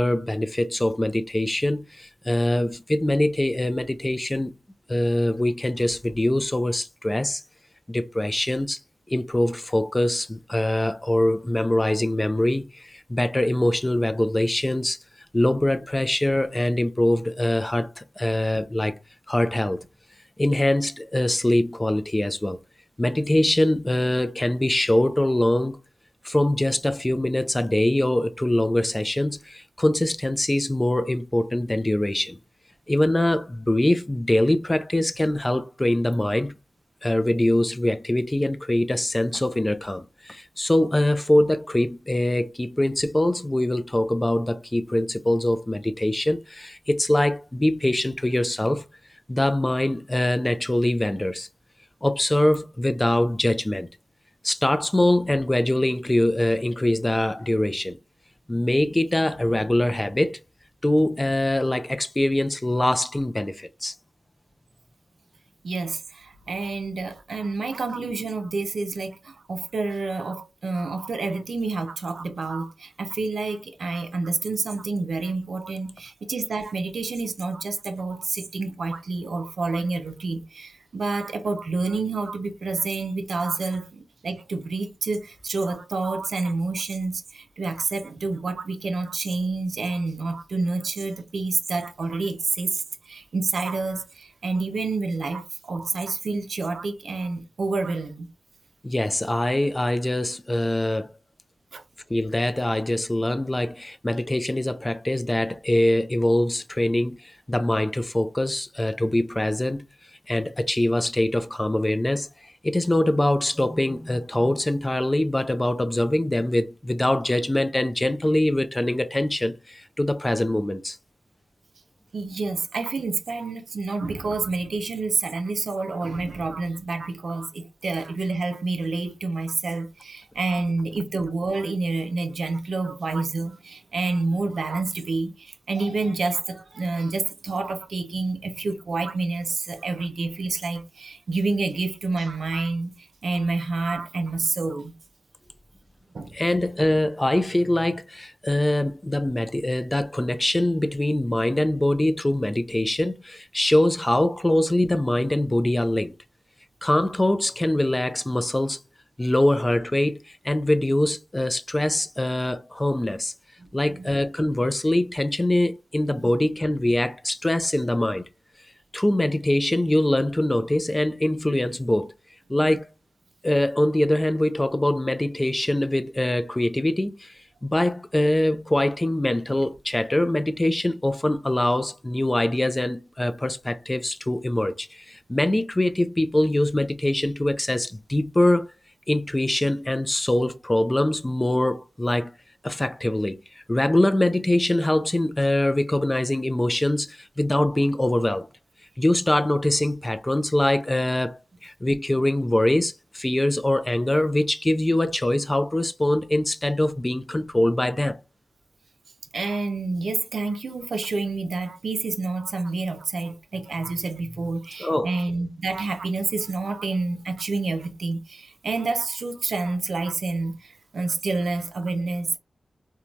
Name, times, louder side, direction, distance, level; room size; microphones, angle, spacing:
voice 1, 0.0-4.5 4.9-7.4 7.9-8.8 9.1-15.0 15.3-19.0 19.3-19.8 20.4-22.6 23.0-25.8 26.2-32.4 32.9-36.5 37.0-48.8 49.3-51.5 52.0-53.9 54.4-58.0 58.5-60.4 60.8-63.9 98.8-101.1 102.1-109.8 110.3-112.3 112.6-121.0 146.3-156.1 156.8-158.8 159.2-163.3 163.7-168.2 168.9-172.1 172.5-172.9 173.4-177.3 177.6-188.7 189.1-192.3 192.6-198.5 199.0-208.2 214.8-215.1, left 1 dB, 20° left, 0.4 m, -23 dB
voice 2, 65.6-98.3 101.7-101.8 122.1-144.9 146.1-146.3 163.6-164.1 166.1-166.3 209.3-222.4, right 3 dB, 80° right, 0.5 m, -28 dB
3.0 x 2.2 x 2.5 m
cardioid pair, 60°, 0 cm